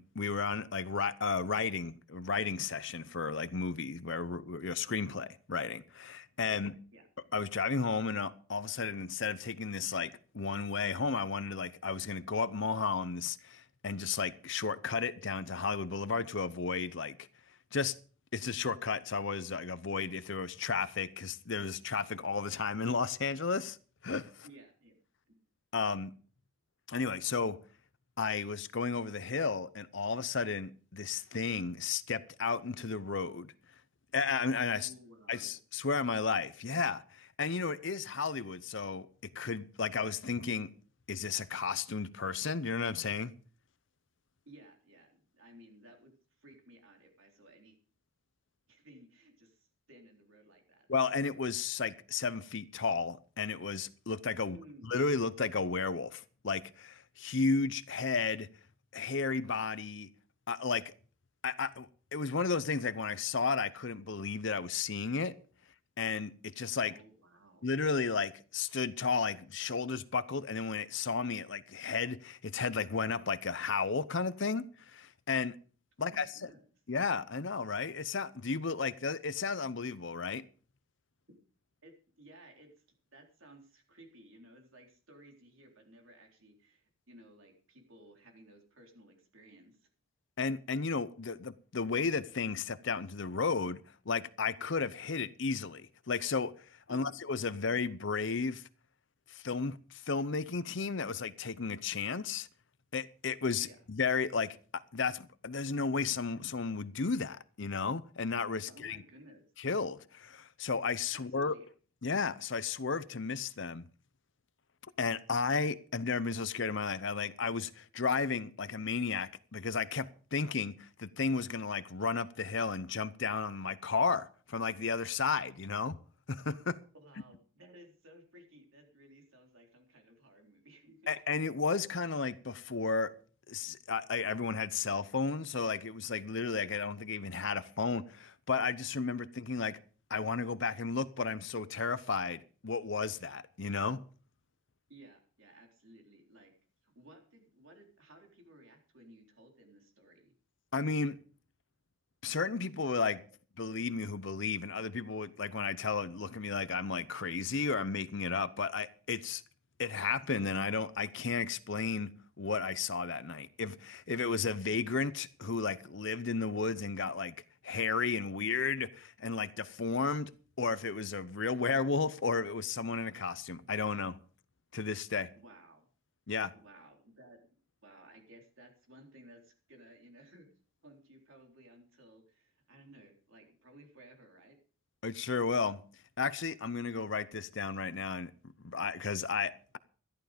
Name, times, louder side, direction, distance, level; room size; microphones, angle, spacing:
voice 1, 0.0-6.7 7.3-17.2 17.7-18.0 18.3-23.8 24.0-24.5 25.7-26.1 26.9-27.6 28.2-33.5 34.1-34.9 35.3-39.1 39.4-40.7 41.1-43.3 50.9-54.6 54.8-58.5 58.9-60.1 60.5-60.9 61.4-65.3 66.0-66.9 67.6-75.6 76.0-76.5 76.9-80.4 90.4-93.8 94.1-96.5 96.9-98.6 99.3-102.5 102.9-109.0 109.6-111.5 112.0-113.8 115.0-126.0 126.3-126.8 131.1-133.1 133.5-139.8 140.1-144.0 150.7-151.2 152.2-153.2 153.6-159.4 159.8-167.3 167.6-170.3 170.6-174.2 174.7-175.3 176.3-176.5 185.0-185.8 186.2-188.3 188.6-189.8, left 5 dB, 60° left, 0.7 m, -33 dB
voice 2, 24.4-24.9 25.3-25.4 34.7-35.6 44.5-46.1 46.4-47.8 48.7-50.9 54.4-54.9 66.9-67.7 76.0-76.6 81.8-82.7 83.1-89.8 96.9-97.3 103.6-103.8 108.7-109.4 111.1-111.7 126.9-131.2 144.9-146.5 146.8-150.3 175.3-175.9 176.5-177.4 177.8-180.5 180.8-184.6, right 1 dB, 75° right, 4.0 m, -57 dB
13.5 x 11.5 x 5.1 m
head